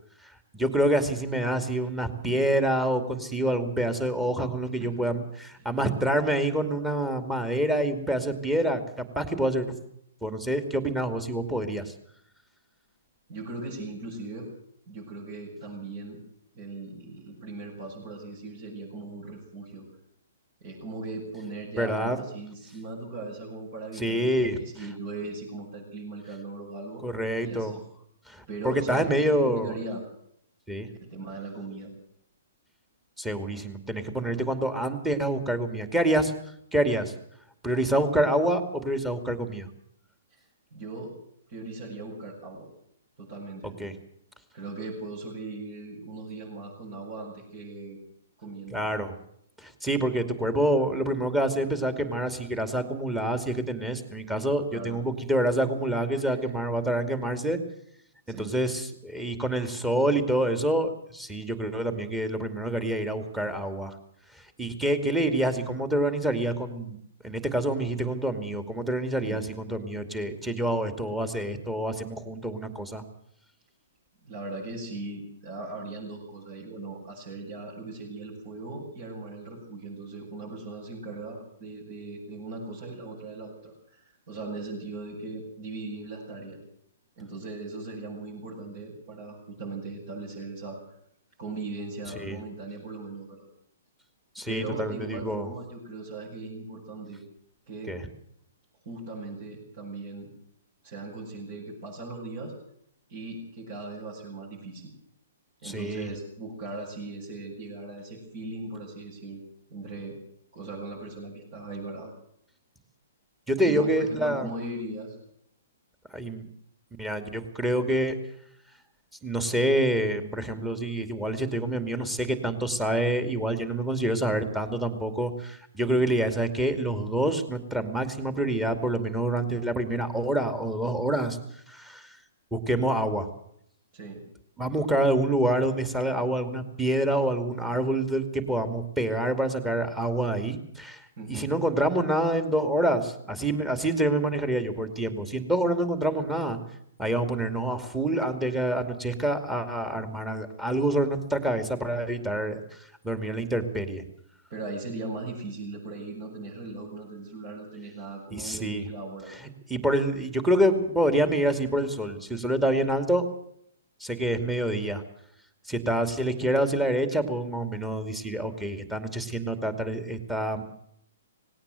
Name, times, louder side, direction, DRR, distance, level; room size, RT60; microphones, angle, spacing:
voice 1, 0.5-9.7 10.2-11.9 21.8-22.2 24.0-24.6 27.0-27.8 28.3-29.7 30.7-30.9 33.2-36.3 36.7-37.1 37.6-39.7 43.6-43.9 48.7-49.2 49.6-57.6 58.3-63.9 64.6-67.0 67.2-73.0 92.2-92.4 94.4-95.5 97.9-98.0 105.6-106.1 113.5-114.5 116.1-116.5 117.0-118.1 119.2-131.4 131.7-132.1 132.5-133.3 134.6-141.0 141.3-146.6 147.0-152.6 153.0-154.0 158.3-158.9 159.4-163.2 164.0-165.0 165.7-170.6, right 1 dB, 5° right, 8 dB, 2.6 m, -27 dB
voice 2, 13.3-14.5 14.9-16.2 16.5-19.8 20.6-27.0 27.4-27.8 28.5-30.0 31.1-31.9 40.7-41.1 41.5-42.7 43.2-43.7 44.5-48.0 48.4-48.8 54.7-55.0 56.3-56.5 58.3-58.6 69.2-69.4 74.2-86.6 87.2-90.8 91.4-93.4 94.4-97.2 97.7-97.9 98.8-100.3 100.8-102.5 103.1-104.9 105.6-109.4 109.7-110.2 110.5-112.1 113.7-115.1 125.9-126.1 133.9-134.2 141.2-141.5 154.5-159.3, right 2 dB, 45° right, -5 dB, 8.0 m, -38 dB
18.5 x 17.5 x 7.8 m, 0.70 s
figure-of-eight pair, 120°, 0 cm